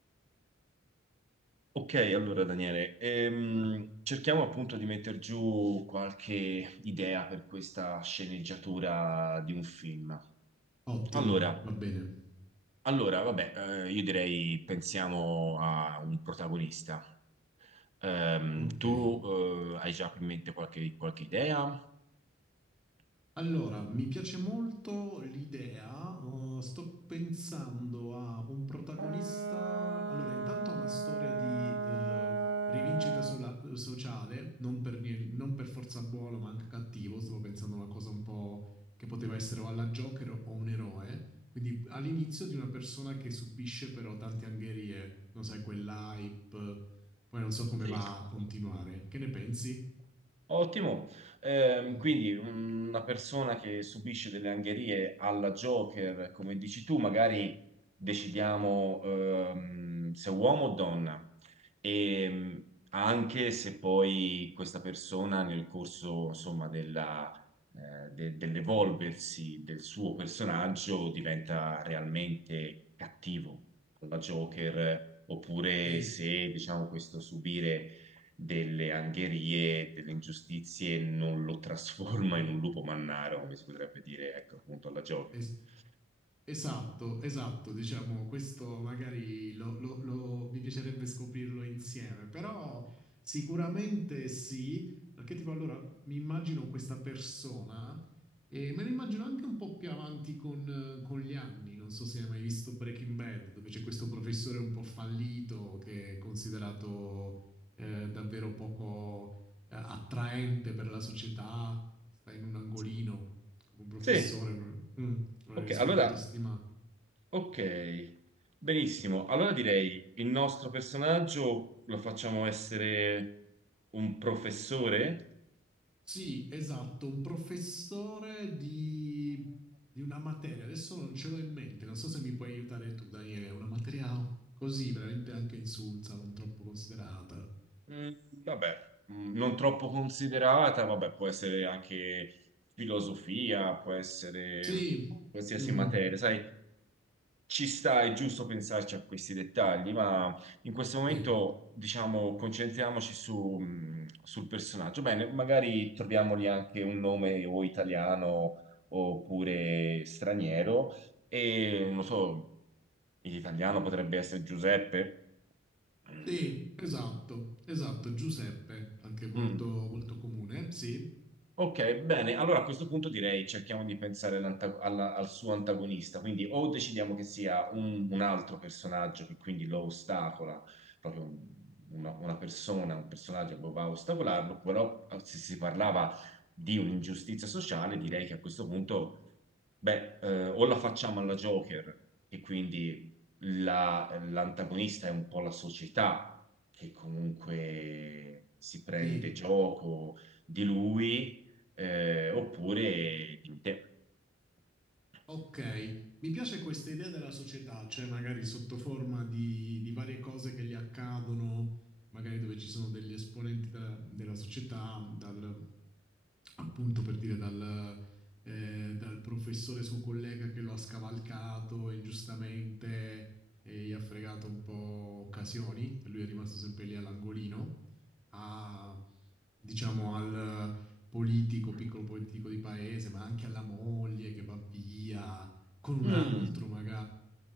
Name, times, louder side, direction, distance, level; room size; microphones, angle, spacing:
voice 1, 1.7-10.2 11.1-11.6 12.8-17.1 17.7-21.9 47.8-48.0 50.5-57.6 58.0-61.3 61.8-62.6 62.9-67.4 67.7-73.6 74.0-75.0 75.3-85.3 114.0-114.4 115.6-116.2 117.3-118.1 118.6-123.3 123.9-125.2 137.9-142.3 142.8-144.8 145.3-146.5 147.5-158.5 158.9-161.1 161.3-162.4 163.2-165.1 166.1-166.3 169.3-169.6 171.6-189.1 189.8-191.9 192.3-193.1 193.4-196.4 196.8-201.4 201.8-203.8 236.0-236.7, right 3 dB, 35° right, 1.0 m, -33 dB
voice 2, 10.9-12.1 18.6-19.1 23.4-32.4 32.7-38.6 39.0-41.2 41.5-46.8 47.3-49.8 51.9-52.0 75.8-76.1 85.3-85.5 86.5-93.0 93.2-98.0 98.5-107.4 107.8-109.3 109.7-111.8 112.3-113.2 113.7-116.6 126.1-129.5 129.9-134.3 134.6-137.5 144.6-145.1 145.6-146.0 151.1-151.2 166.2-171.1 199.0-199.3 205.3-211.7 212.1-215.7 216.6-218.1 218.4-223.3 223.6-227.7 228.3-229.0 229.6-235.5 235.8-237.0, right 1 dB, 5° right, 3.8 m, -39 dB
Brass instrument, 29.0-33.4, right 4 dB, 65° right, 1.0 m, -35 dB
21.0 x 13.5 x 9.0 m
head